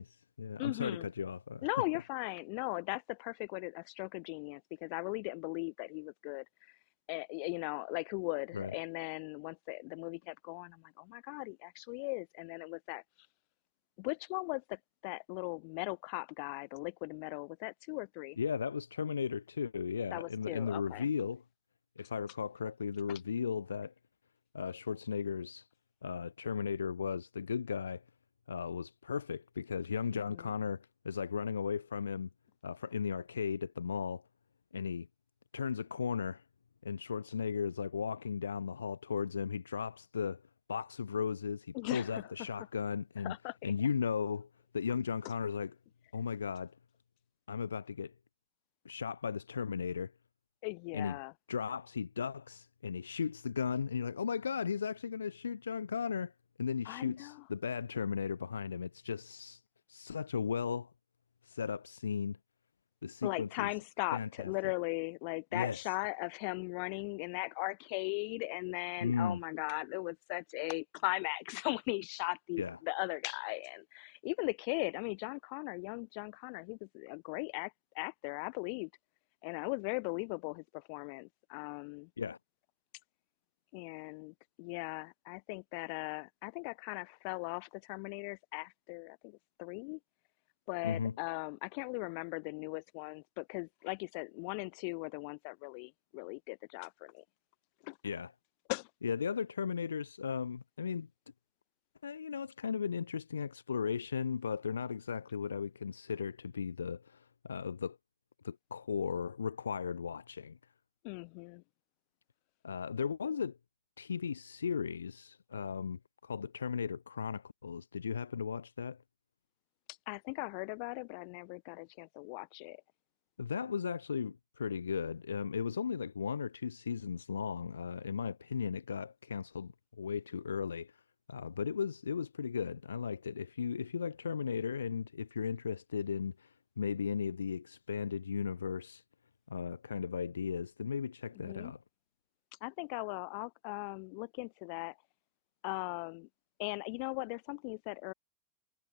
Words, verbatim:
Yeah, I'm mm-hmm. sorry to cut you off. No, you're fine. No, that's the perfect way to a stroke of genius, because I really didn't believe that he was good. Uh, you know, like who would? Right. And then once the, the movie kept going, I'm like, oh my God, he actually is. And then it was that. Which one was the that little metal cop guy, the liquid metal? Was that two or three? Yeah, that was Terminator two. Yeah, that was in the, two. In the okay. reveal, if I recall correctly, the reveal that uh, Schwarzenegger's uh, Terminator was the good guy uh, was perfect, because young John mm-hmm. Connor is like running away from him uh, in the arcade at the mall, and he turns a corner, and Schwarzenegger is like walking down the hall towards him. He drops the box of roses, he pulls out the shotgun, and and you know that young John Connor is like, oh my God, I'm about to get shot by this Terminator. Yeah. And he drops, he ducks, and he shoots the gun, and you're like, oh my God, he's actually going to shoot John Connor. And then he shoots the bad Terminator behind him. It's just such a well set up scene. The like time stopped, fantastic. Literally, like that yes. shot of him running in that arcade, and then mm. oh my God, it was such a climax when he shot the yeah. the other guy, and even the kid. I mean, John Connor, young John Connor, he was a great act, actor, I believed, and it was very believable, his performance. Um, yeah, and yeah, I think that uh, I think I kind of fell off the Terminators after I think it was three. But mm-hmm. um, I can't really remember the newest ones, because, like you said, one and two were the ones that really, really did the job for me. Yeah, yeah. The other Terminators, um, I mean, uh, you know, it's kind of an interesting exploration, but they're not exactly what I would consider to be the uh, the the core required watching. Mm-hmm. Uh, there was a T V series um, called The Terminator Chronicles. Did you happen to watch that? I think I heard about it, but I never got a chance to watch it. That was actually pretty good. Um, it was only like one or two seasons long. Uh, in my opinion, it got canceled way too early, uh, but it was it was pretty good. I liked it. If you if you like Terminator, and if you're interested in maybe any of the expanded universe uh, kind of ideas, then maybe check that mm-hmm. out. I think I will. I'll um, look into that. Um, and you know what? There's something you said earlier.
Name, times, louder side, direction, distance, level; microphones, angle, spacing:
voice 1, 0.0-1.8 8.5-8.8 18.4-21.4 22.0-23.9 24.5-25.7 26.0-28.0 28.5-32.3 32.6-34.2 34.7-35.1 35.5-36.4 36.8-40.4 40.7-43.3 43.6-44.5 44.7-45.8 46.1-46.8 47.5-48.1 48.9-50.1 50.9-51.2 51.5-56.3 56.6-59.6 59.9-60.9 61.4-62.4 63.0-63.7 64.1-64.5 65.5-65.9 69.0-69.4 72.6-72.8 82.2-82.4 90.8-91.2 98.0-98.3 99.0-101.1 102.0-108.0 108.4-110.6 112.6-113.6 114.0-119.0 123.4-131.0 131.3-139.0 139.5-141.8, left 6 dB, 70° left, 1.7 m, -36 dB
voice 2, 0.6-1.1 1.6-6.4 7.1-13.0 14.0-14.8 15.0-18.4 20.1-21.1 30.3-30.4 41.7-42.2 43.2-43.7 50.6-51.3 56.9-57.4 63.2-78.9 79.4-82.1 83.7-90.0 90.7-97.2 97.8-98.0 98.7-98.9 111.0-111.6 120.1-122.8 141.5-141.7 142.6-144.9 145.6-146.3 146.6-148.1, left 38 dB, 45° left, 3.4 m, -39 dB
figure-of-eight pair, 90°, 0 cm